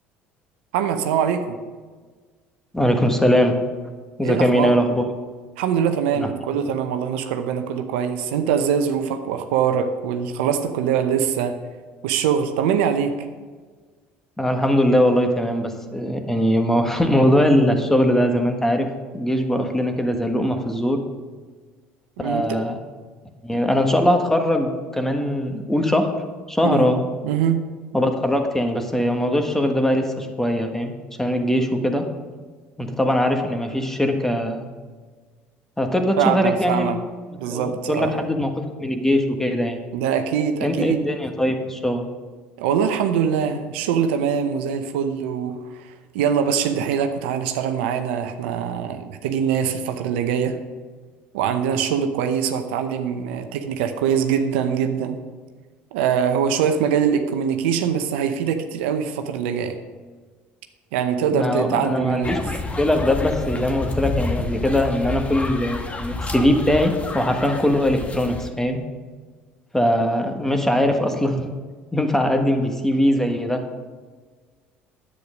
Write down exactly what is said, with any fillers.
محمد، السلام عليكم. وعليكم السلام. ايه ازيك يا مينا؟ ايه الاخبار؟ الاخبار؟ الحمد لله تمام، نعم. كله تمام والله، نشكر ربنا كله كويس. انت ازاي ظروفك واخبارك؟ وخلصت الكليه ولا لسه؟ والشغل طمني عليك. أنا الحمد لله والله تمام، بس يعني مو- موضوع الشغل ده زي ما انت عارف، الجيش بقف لنا كده زي اللقمة في الزور. ف مم، ت- يعني انا ان شاء الله هتخرج كمان، قول شهر شهر مم، اه مهم. وابقى اتخرجت يعني. بس موضوع الشغل ده بقى لسه شوية، فاهم؟ عشان الجيش وكده. انت طبعا عارف ان مفيش شركة هترضى فعلا تشغلك يعني فعلا بالظبط تقول لك اه. حدد موقفك من الجيش وكده يعني. ده اكيد انت ايه اكيد. الدنيا طيب في الشغل؟ والله الحمد لله الشغل تمام وزي الفل و... يلا بس شد حيلك وتعالى اشتغل معانا، احنا محتاجين ناس الفتره اللي جايه. وعندنا الشغل كويس وهتعلم تكنيكال كويس جدا جدا. آه، هو شوية في مجال الكوميونيكيشن بس هيفيدك كتير قوي في الفترة اللي جاية. يعني تقدر انا انا تتعلم ما عنديش منه. مشكله في ده، بس زي ما قلت لك يعني قبل كده ان انا كل يعني السي في بتاعي هو حرفيا كله الكترونكس، فاهم؟ فمش عارف اصلا ينفع اقدم بسي في زي ده؟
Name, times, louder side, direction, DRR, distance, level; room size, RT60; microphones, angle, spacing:
voice 1, 0.7-1.6 4.2-4.7 5.6-11.6 12.0-13.3 22.2-22.6 23.5-23.6 26.6-26.9 27.2-27.6 36.2-37.0 37.4-38.2 39.9-41.1 42.6-50.6 51.3-55.2 55.9-59.8 60.9-62.4, right 8 dB, 75° right, 7 dB, 0.8 m, -23 dB
voice 2, 2.7-3.6 4.2-5.1 6.2-6.3 14.4-21.0 22.2-22.8 23.4-26.1 26.5-27.0 27.9-30.9 31.2-32.1 32.8-34.7 35.8-36.9 37.5-38.5 38.8-39.8 40.6-42.0 61.3-68.8 69.7-71.5 71.9-73.6, equal, 5° left, 5 dB, 1.6 m, -21 dB
sound 1, 62.2-68.5, left 3 dB, 20° left, 1.2 m, -29 dB
10.5 x 8.6 x 5.1 m, 1.4 s
hypercardioid pair, 60°, 6 cm